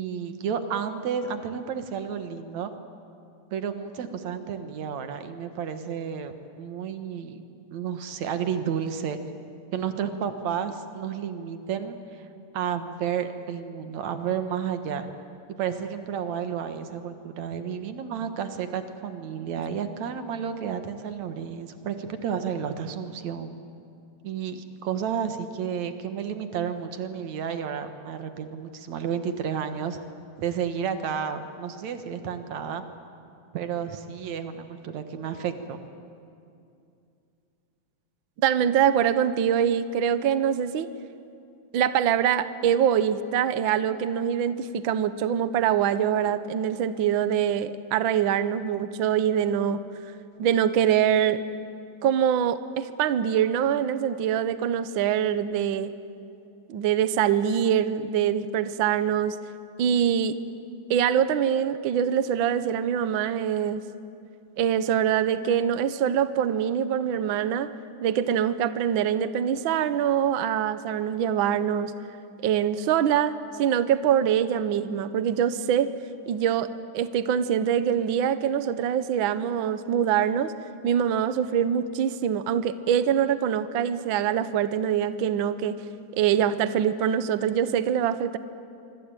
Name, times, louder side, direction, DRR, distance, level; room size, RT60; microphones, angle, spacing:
voice 1, 0.0-2.7 3.5-7.4 7.7-9.2 9.7-12.3 12.5-15.1 15.6-23.5 24.2-30.0 30.4-32.8 33.5-35.8, right 7 dB, 70° right, 8 dB, 2.7 m, -31 dB
voice 2, 38.4-40.9 41.7-49.8 50.4-51.4 52.0-55.9 56.7-59.4 59.8-60.4 60.9-63.8 64.6-67.7 68.0-71.9 72.4-75.9 76.3-80.5 80.8-85.8 86.1-88.4, right 9 dB, 85° right, 13 dB, 1.1 m, -24 dB
25.5 x 24.0 x 9.1 m, 2.5 s
omnidirectional pair, 3.4 m